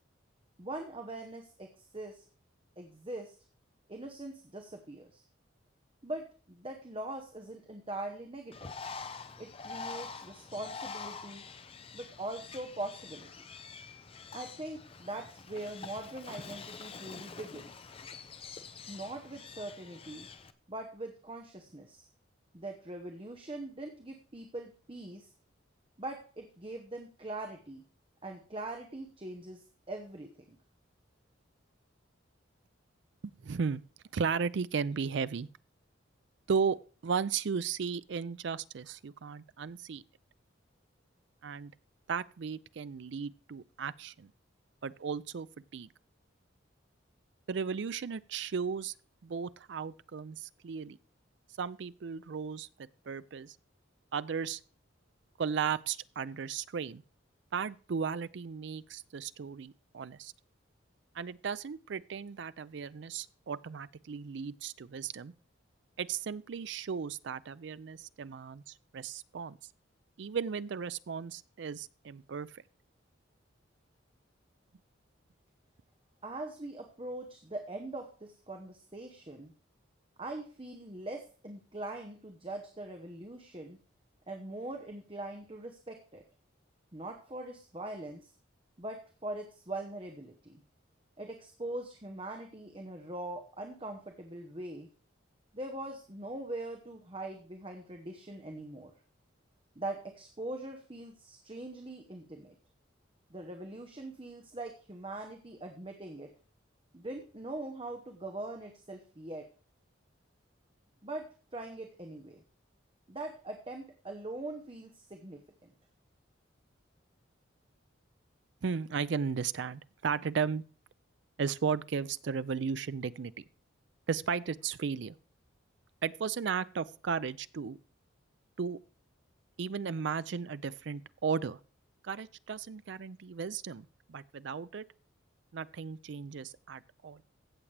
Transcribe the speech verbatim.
When awareness exists, exists, innocence disappears. But that loss isn't entirely negative. It creates responsibility but also possibility. I think that's where modern identity truly begins, not with certainty, but with consciousness. That revolution didn't give people peace, but it gave them clarity, and clarity changes everything. Hmm. Clarity can be heavy, though once you see injustice, you can't unsee it, and that weight can lead to action, but also fatigue. The revolution, it shows both outcomes clearly. Some people rose with purpose, others collapsed under strain. That duality makes the story honest. And it doesn't pretend that awareness automatically leads to wisdom. It simply shows that awareness demands response, even when the response is imperfect. As we approach the end of this conversation, I feel less inclined to judge the revolution and more inclined to respect it, not for its violence, but for its vulnerability. It exposed humanity in a raw, uncomfortable way. There was nowhere to hide behind tradition anymore. That exposure feels strangely intimate. The revolution feels like humanity admitting it didn't know how to govern itself yet, but trying it anyway. That attempt alone feels significant. Hmm, I can understand. That attempt is what gives the revolution dignity, despite its failure. It was an act of courage to, to even imagine a different order. Courage doesn't guarantee wisdom, but without it, nothing changes at all.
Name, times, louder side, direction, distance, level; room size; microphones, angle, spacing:
voice 1, 0.6-2.2 2.8-3.3 3.9-5.2 6.0-8.7 9.4-11.4 11.9-13.3 14.3-17.8 18.9-20.3 20.7-22.0 22.5-25.3 26.0-27.8 28.2-30.6 76.2-79.5 80.2-83.8 84.3-86.2 86.9-88.3 88.8-90.6 91.2-94.9 95.5-98.9 99.8-102.5 103.3-106.3 106.9-109.5 111.0-111.2 111.5-112.4 113.1-115.4, right 2 dB, 25° right, 1.0 m, -42 dB
Bird, 8.5-20.5, left 5 dB, 30° left, 0.5 m, -46 dB
voice 2, 33.2-33.8 34.1-35.5 36.5-36.8 37.0-40.0 41.4-41.7 42.1-44.3 44.8-45.5 45.7-45.9 47.5-48.9 49.2-51.0 51.6-53.6 54.1-54.6 55.4-57.0 57.5-60.3 61.1-65.3 66.0-69.6 70.2-72.6 118.6-120.6 121.4-123.4 124.1-125.2 126.0-127.8 128.6-128.8 129.6-131.6 132.0-134.9 135.5-137.2, right 6 dB, 60° right, 0.4 m, -35 dB
16.0 x 7.2 x 3.3 m
head